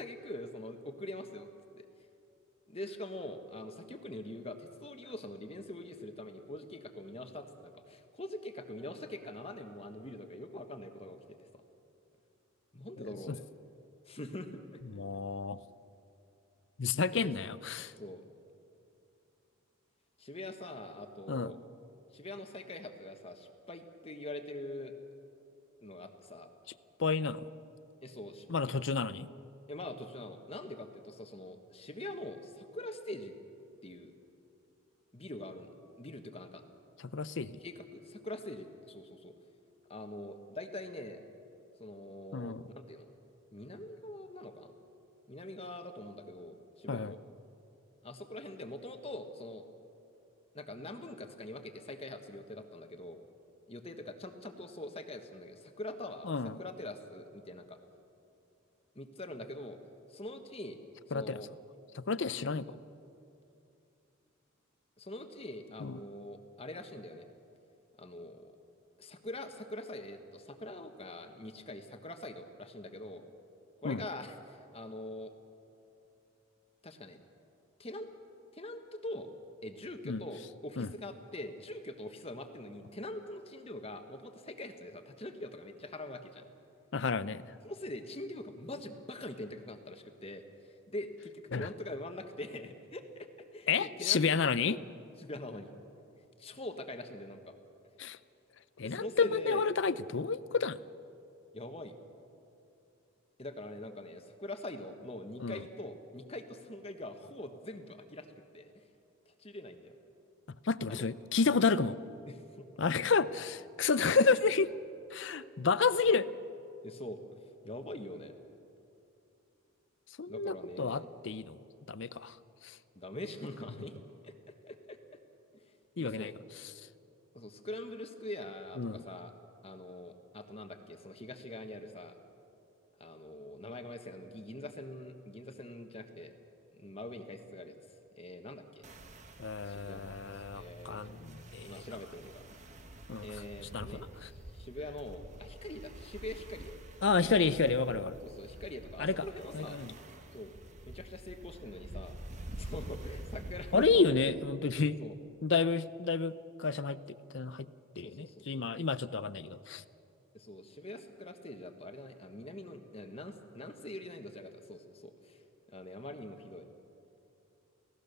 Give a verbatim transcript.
挙句その遅れますよってでしかもあの先送りの理由が鉄道利用者の利便性を維持するために工事計画を見直したっつってなんか工事計画見直した結果ななねんもあのビルとかよくわかんないことが起きててさなんでだろうねもうふざけんなよそう渋谷さあと、うん、渋谷の再開発がさ失敗って言われてるのがあってさ失敗なのえそうまだ途中なのにえまだ途中なのなんでかっていうとさその渋谷の桜ステージっていうビルがあるのビルっていうかなんか桜ステージ計画桜ステージそうそうそうあの大体ねその、うん、なんていうの南側なのかな南側だと思うんだけど渋谷の、はい、あそこら辺でもともとそのなんか何分割かに分けて再開発する予定だったんだけど予定というかちゃん、ちゃんとそう再開発するんだけど桜タワー、うん、桜テラスみたいななんかみっつあるんだけどそのうち桜テラス桜テラス知らねえかそのうちあの、うん、あれらしいんだよねあの桜桜サイド、えっと、桜丘に近い桜サイドらしいんだけどこれが、うん、あの確かねテナンテナントとえ住居とオフィスがあって、うん、住居とオフィスは埋まってるのにテナントの賃料がもともと再開発でさ立ち退き料とかめっちゃ払うわけじゃん払うねそのせいで賃料がマジバカみたいに高くなったらしくてで結局テナントが埋まんなくてえ渋谷なのに渋谷なのに超高いらしいんだよなんかテナントまで割る高いってどういうことなのやばいだからねなんかね桜サイドのにかいと、うん、にかいとさんがいがほぼ全部空きらしくて立ち入れないんだよあ待って俺それ聞いたことあるかもあれかクソだバカすぎるえそうやばいよねそんなことあっていいの、ね、ダメかダメじゃないいいわけないかそうスクランブルスクエアとかさ、うん、あのあとなんだっけその東側にあるさあの名前が前ですけど銀座線銀座線じゃなくて真上に改札があるやつえー、なんだっけえー、わかんねえ今調べてるのが、うん、えー、ちょっとなるほどな渋谷のあ光だ渋谷光ああ光光わかるわかるそうそう光とかあれかあれもさ、うん、そうめちゃくちゃ成功してるのにさそう桜あれいいよね本当にだいぶだいぶ会社も入って入ってるよね今今ちょっとわかんないけどそう渋谷桜ステージだとあれだねあ南の南南西寄りじゃないどちらかとそうそうそうあの、ね、あまりにもひどい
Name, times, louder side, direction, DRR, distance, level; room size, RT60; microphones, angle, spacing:
voice 1, 0.0-1.5 1.8-1.9 2.7-7.5 7.9-11.6 12.7-13.4 14.1-14.8 17.1-17.3 18.0-18.2 20.2-21.6 22.1-24.9 25.8-26.5 28.0-28.5 29.7-33.3 33.8-34.1 35.1-35.7 36.0-36.6 37.6-39.3 39.9-41.2 41.8-43.1 43.5-44.7 45.3-47.2 48.0-49.7 50.5-53.2 53.7-57.8 58.9-59.8 60.1-60.8 61.1-61.5 62.7-62.8 65.0-67.3 68.0-68.5 69.0-73.2 73.8-75.3 76.8-77.2 77.8-78.1 78.5-79.3 79.6-86.4 87.6-93.3 93.5-94.2 95.2-95.7 96.4-97.5 98.8-99.7 101.5-101.9 103.4-108.3 108.5-108.8 109.4-109.9 110.9-111.1 112.3-112.6 116.8-117.2 117.6-118.3 120.3-121.1 122.9-124.3 124.6-125.0 125.5-126.3 127.3-129.3 129.6-132.1 133.0-136.3 136.7-137.7 138.2-138.8 139.6-142.5 143.2-146.7 147.2-147.5 148.2-149.8 150.3-150.5 150.8-152.1 152.6-154.4 155.0-155.2 158.0-158.7 160.3-165.4 165.7-166.6, left 1 dB, 25° left, 7 dB, 1.3 m, -44 dB
voice 2, 14.9-15.6 16.8-17.9 21.3-21.5 27.0-27.4 28.5-29.3 37.1-37.6 42.3-42.6 46.9-47.1 56.3-56.6 61.1-61.4 61.9-62.7 65.8-66.0 73.8-74.0 80.1-80.2 80.8-80.9 86.9-87.4 91.5-91.7 93.7-94.8 98.0-98.2 98.8-100.8 105.4-105.6 110.7-112.0 112.8-114.7 115.1-116.3 120.2-121.6 121.9-122.4 122.6-122.8 126.0-126.3 128.8-129.0 139.4-141.7 143.1-143.3 143.7-143.9 147.0-148.2 149.0-149.2 149.5-149.9 153.7-155.0 155.4-157.0 157.3-157.7 158.0-159.8, left 4 dB, 55° left, 16 dB, 0.6 m, -30 dB
sound 1, 138.8-153.9, right 1 dB, 35° right, 1.3 m, -48 dB
29.0 x 17.0 x 6.8 m, 2.7 s
head